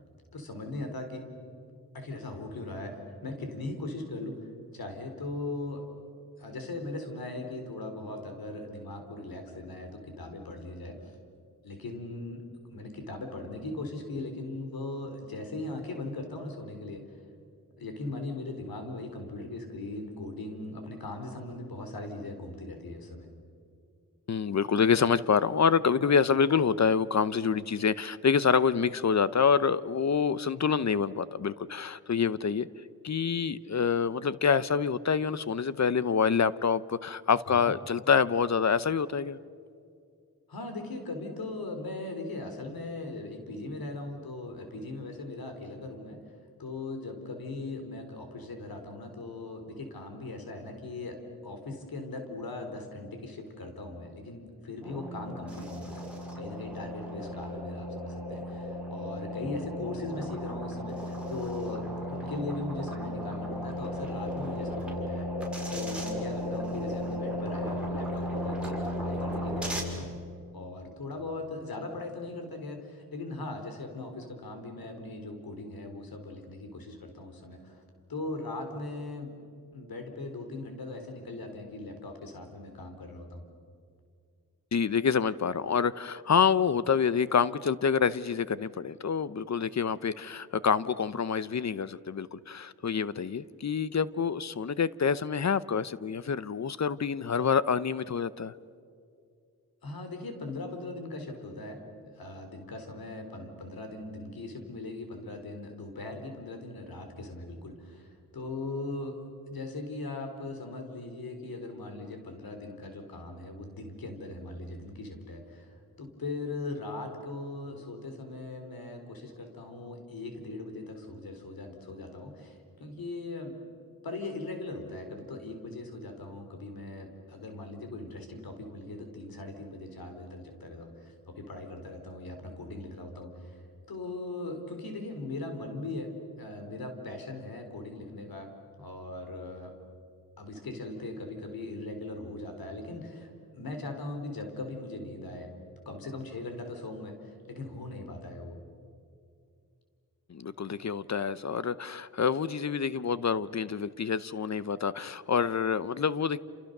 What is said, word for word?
तो समझ नहीं आता कि आखिर ऐसा हो क्यों रहा है? मैं कितनी ही कोशिश कर लूँ, चाहे तो अ, जैसे मैंने सुना है कि थोड़ा-बहुत अगर दिमाग को रिलैक्स देना है तो किताबें पढ़ ली जाए। लेकिन मैंने किताबें पढ़ने की कोशिश की है, लेकिन वो जैसे ही आँखें बंद करता हूँ ना सोने के लिए, यकीन मानिए मेरे दिमाग में वही कंप्यूटर की स्क्रीन, कोडिंग, अपने काम से संबंधित बहुत सारी चीज़ें घूमती रहती है उस समय। हुँ, बिल्कुल देखिए समझ पा रहा हूँ और कभी-कभी ऐसा बिल्कुल होता है वो काम से जुड़ी चीज़ें देखिए सारा कुछ मिक्स हो जाता है और वो संतुलन नहीं बन पाता बिल्कुल। तो ये बताइए कि अ, मतलब क्या ऐसा भी होता है कि मतलब सोने से पहले मोबाइल, लैपटॉप आपका चलता है बहुत ज़्यादा, ऐसा भी होता है क्या? हाँ, देखिए कभी तो मैं देखिए असल में एक पीजी में रह रहा हूँ, तो पीजी में वैसे मेरा अकेला का रूम है। तो जब कभी मैं ऑफ़िस से घर आता हूँ ना, तो देखिए काम भी ऐसा है ना कि ऑफ़िस के अंदर पूरा दस घंटे की शिफ्ट करता हूँ मैं, लेकिन फिर भी वो काम कंप्लीट नहीं होता। कहीं न कहीं टारगेट बेस्ड काम है मेरा, आप समझ सकते हैं। और कई ऐसे कोर्सेज़ मैं सीख रहा हूँ इस समय, तो उनके लिए भी मुझे समय निकालना पड़ता है, तो अक्सर रात में मुझे समय मिलता है। तो मैं क्या करता हूँ कि जैसे अपने बेड पर आया, लैपटॉप लेके थोड़ा पढ़ाई करने के लिए बैठ जाता हूँ। और थोड़ा बहुत ज़्यादा पढ़ाई तो नहीं करता ख़ैर, लेकिन हाँ, जैसे अपना ऑफ़िस का काम भी मैं अपनी जो कोडिंग है वो सब लिखने की कोशिश करता हूँ उस समय। तो रात में बेड पे दो तीन घंटे तो ऐसे निकल जाते हैं कि लैपटॉप के साथ में मैं काम कर रहा होता हूँ। जी, देखिए समझ पा रहा हूँ और हाँ, वो होता भी है देखिए काम के चलते अगर ऐसी चीज़ें करनी पड़े तो बिल्कुल देखिए वहाँ पे अ, काम को कॉम्प्रोमाइज़ भी नहीं कर सकते बिल्कुल। तो ये बताइए कि क्या आपको सोने का एक तय समय है आपका वैसे कोई या फिर रोज़ का रूटीन हर बार अनियमित हो जाता है? हाँ, देखिए पंद्रह पंद्रह दिन का शिफ्ट होता है। अ, दिन का समय पन पंद्रह दिन दिन की शिफ्ट मिलेगी, पंद्रह दिन दोपहर की, पंद्रह दिन रात के समय बिल्कुल। तो जैसे कि आप समझ लीजिए कि अगर मान लीजिए पंद्रह दिन का जो काम है वो दिन के अंदर है, मान लीजिए दिन की शिफ्ट है, तो फिर रात को सोते समय मैं कोशिश करता हूँ एक डेढ़ बजे तक सो जा सो जा सो जाता हूँ, क्योंकि अ, पर ये इर्रेगुलर होता है, कभी तो एक बजे सो जाता हूँ, कभी मैं अगर मान लीजिए कोई इंटरेस्टिंग टॉपिक मिल गया तो तीन साढ़े तीन बजे चार बजे तक जगता रहता हूँ, क्योंकि पढ़ाई करता रहता हूँ या अपना कोडिंग लिख रहा होता हूँ। तो क्योंकि देखिए मेरा मन भी है, अ, मेरा पैशन है कोडिंग लिखने का, और अ, अब इसके चलते कभी-कभी इर्रेगुलर हो जाता है, लेकिन मैं चाहता हूँ कि जब कभी मुझे नींद आए, तो कम से कम छह घंटा तो सोऊँ मैं, लेकिन हो नहीं पाता है वो। बिल्कुल, देखिए होता है ऐसा और अ, वो चीज़ें भी देखिए बहुत बार होती हैं जब व्यक्ति शायद सो नहीं पाता और मतलब वो देखिए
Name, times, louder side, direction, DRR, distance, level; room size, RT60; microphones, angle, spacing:
voice 1, 0.3-1.2 1.9-4.4 4.7-5.9 6.4-11.1 11.6-17.0 17.8-23.3 37.5-37.7 40.5-46.2 46.6-56.1 56.4-65.3 65.7-70.1 70.5-77.8 78.1-79.3 79.7-83.5 99.8-115.7 116.0-123.6 124.0-133.6 133.9-138.5 138.8-139.7 140.4-143.3 143.6-145.5 145.9-148.6, left 2 dB, 80° left, 5 dB, 4.1 m, -39 dB
voice 2, 24.3-32.7 33.0-39.4 84.7-98.5 150.3-156.4, left 6 dB, 50° left, 17 dB, 0.8 m, -27 dB
franks lab, 54.8-69.8, equal, 5° right, 6.7 m, -35 dB
29.0 x 28.5 x 6.7 m, 2.4 s
cardioid pair, 75°, 35 cm